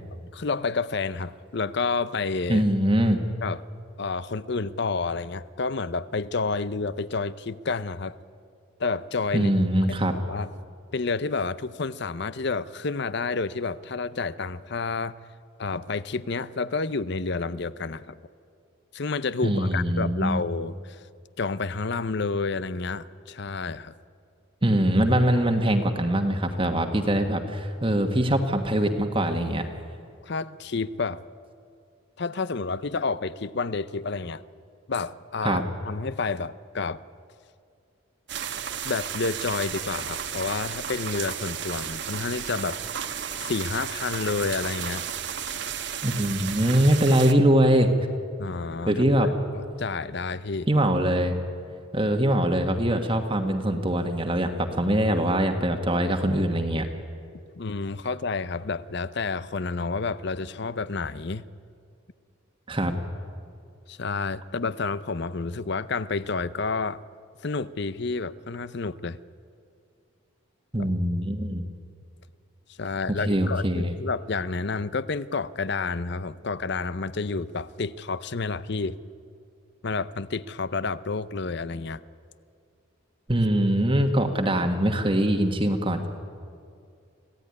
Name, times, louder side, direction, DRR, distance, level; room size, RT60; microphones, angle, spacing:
voice 1, 0.3-2.6 3.4-3.6 4.0-8.2 8.8-10.5 10.9-15.2 15.6-18.2 18.9-21.0 21.4-23.9 30.2-31.2 32.2-34.4 34.9-37.0 38.8-42.8 43.4-45.1 48.4-50.7 57.6-61.4 63.9-67.0 67.4-69.2 70.8-70.9 72.8-79.0 79.8-82.0, left 4 dB, 55° left, 17 dB, 0.7 m, -30 dB
voice 2, 2.5-3.2 9.3-10.1 19.4-20.4 24.6-29.6 35.4-35.6 46.0-47.9 48.9-49.3 50.7-51.4 51.9-56.9 62.7-62.9 70.7-71.6 73.1-74.0 83.3-86.0, right 1 dB, 25° right, 5 dB, 1.4 m, -23 dB
sound 1, 38.3-47.3, right 8 dB, 55° right, 1.2 m, -33 dB
26.0 x 16.0 x 9.8 m, 2.4 s
head